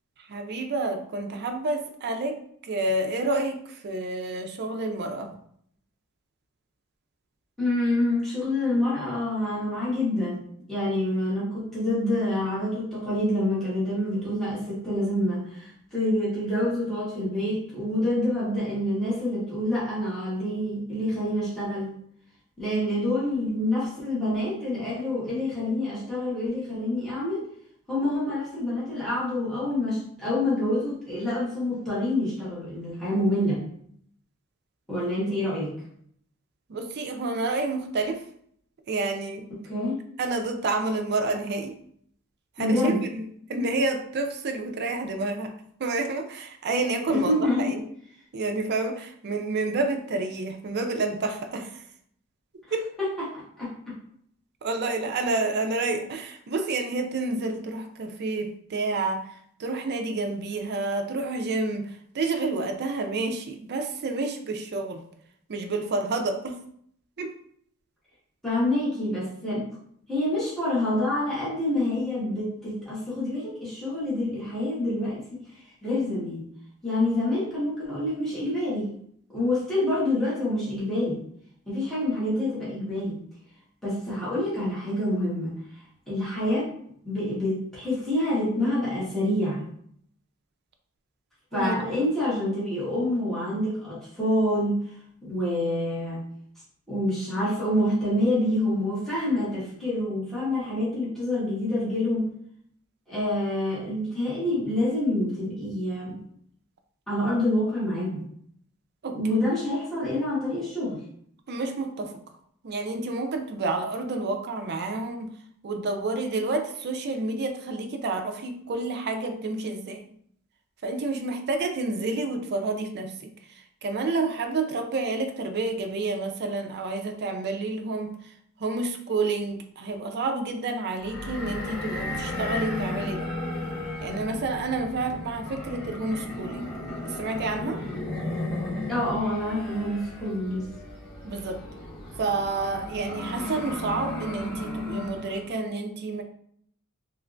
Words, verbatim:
حبيبة، كنت حابة أسألك آه، إيه رأيك في شغل المرأة؟ أمم، شغل المرأة أنا معاه جدا. يعني أنا كنت ضد العادات والتقاليد لما كانت دايما بتقول لا الست لازم تج- تتجوز وتقعد في البيت، وضد مبدأ إن الناس اللي بتقول لا أنا ليه إيه اللي يخليني أشتغل، لأن دول نفس البنات اللي قالوا إيه اللي يخليني أشتغل وإيه اللي يخليني أعمل. هما هما نفس البنات اللي قعدوا أول ما شت... أول ما اتجوزوا لقوا نفسهم مضطرين يشتغلوا لأن الحياة مملة. ولا أنت إيه رأيك؟ بصي، هو أنا رأيي مختلف. يعني اوكي. أنا ضد عمل المرأة نهائي. أنا شايفة بجد. إن إن هي تفصل وتريح دماغها فاهمة؟ أيا يكن موضوعها إيه. يعني فاهمة، من من باب التريح، من باب الانتخاب. والله لا، انا انا رايقه. بصي، يعني هي تنزل تروح كافيه بتاع، تروح نادي جنبيها، تروح جيم، تشغل وقتها ماشي، بس مش بالشغل، مش بالفرهدة. فهماكي، بس هي مش فرهضة على قد ما هي بتت... اصل خدي بالك الشغل دل... الحياة دلوقتي غير زمان. يعني زمان كان ممكن اقولك مش اجباري، وستيل برضو دلوقتي هو مش اجباري. مفيش حاجة من الحاجات دي هتبقى اجباري. بس هقولك على حاجة مهمة. الحياة ب... بتحسيها رتمها بقى سريع. مم. فانتي عشان تبقي ام وعندك اطفال و... ومش عارفة ومهتمية بيهم وفاهمة تفكيرهم وفاهمة الحاجات اللي بتظهر جديدة في جيلهم. آه بتهيألي لازم تبقي على أرض الواقع معاهم. اوكي، وده مش هيحصل إلا عن طريق الشغل. مش متفقة. يعني انت ممكن تبقي على ارض الواقع معاهم وتدوري. دلوقتي السوشيال ميديا تخليكي تعرفي كل حاجة بتمشي ازاي، فانتي مش محتاجة تنزلي وتفرهدي في نفسك. كمان لو حابة تربي عيالك تربية إيجابية مثلا، أو عايزة تعملي لهم هوم سكولينج، هيبقى صعب جدا عليكي ان انتي تبقي بتشتغلي وتعملي ده. يعني مثلا انا مع مع فكرة الهوم سكولينج، سمعتي عنها؟ اه اه أنا عارفة الهوم سكولينج، يس. بالظبط. ف يعني حاسة انه صعب ان انتي تبقي مدركة ان انتي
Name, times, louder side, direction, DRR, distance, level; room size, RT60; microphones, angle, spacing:
voice 1, 0.2-5.3 36.7-38.2 38.9-39.4 40.2-41.8 42.6-45.5 45.8-47.8 48.3-51.8 52.7-52.9 54.6-65.0 65.5-66.6 67.2-67.4 91.5-91.9 109.0-109.2 109.4-109.5 111.5-112.2 112.6-115.3 115.6-120.1 120.8-128.3 128.6-133.3 134.0-136.7 137.0-137.8 141.2-141.6 142.2-146.2, right 3 dB, 50° right, 5 dB, 0.4 m, -29 dB
voice 2, 7.6-10.4 10.7-21.9 22.6-27.5 27.9-33.6 34.9-35.7 39.7-40.0 42.6-43.0 43.5-43.6 47.1-47.8 53.0-53.9 68.4-69.7 70.1-75.4 75.8-76.4 76.8-78.9 79.3-81.2 81.7-83.2 83.8-85.5 86.1-86.7 87.0-89.6 91.5-94.8 95.2-96.2 96.9-102.3 103.1-106.2 107.1-108.2 109.1-111.0 138.9-140.7, left 1 dB, ahead, -10 dB, 1.2 m, -27 dB
sound 1, 131.0-145.5, left 2 dB, 50° left, 0.9 m, -34 dB
3.2 x 3.0 x 2.5 m, 0.65 s
head